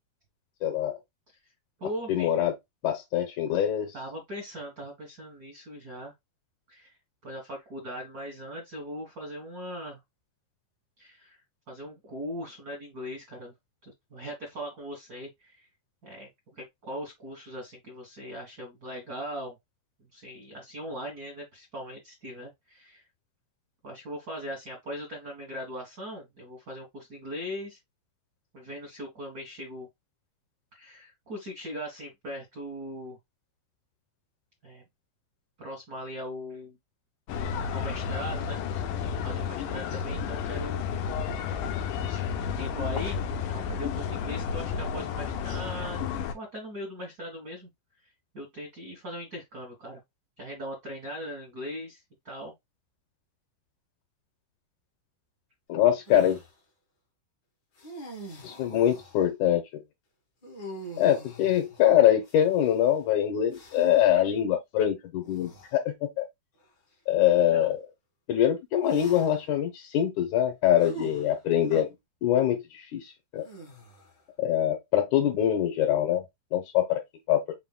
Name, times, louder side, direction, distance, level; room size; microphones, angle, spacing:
voice 1, 0.6-1.0 2.1-2.5 2.8-3.9 55.7-56.4 58.4-59.8 61.0-66.3 67.1-67.8 68.3-71.9 72.2-73.5 74.4-76.2 76.5-77.0 77.3-77.4, left 11 dB, 75° left, 2.2 m, -24 dB
voice 2, 1.8-2.4 3.9-6.1 6.7-7.0 7.2-10.0 11.0-11.4 11.7-13.5 13.8-15.7 16.0-19.6 20.1-23.0 23.8-27.8 28.5-29.9 30.7-33.2 34.6-34.8 35.6-36.8 37.7-40.8 42.0-47.7 48.3-50.0 50.4-52.5 67.2-67.7, equal, 55° right, 1.0 m, -40 dB
sound 1, 37.3-46.4, left 6 dB, 90° left, 2.2 m, -31 dB
sound 2, 56.1-56.5 57.7-59.3 60.4-62.7 63.5-64.1 65.2-65.7 66.6-66.7 68.8-69.5 70.8-71.8 73.4-74.2, right 1 dB, 45° left, 1.7 m, -45 dB
5.0 x 3.9 x 2.2 m
omnidirectional pair, 3.7 m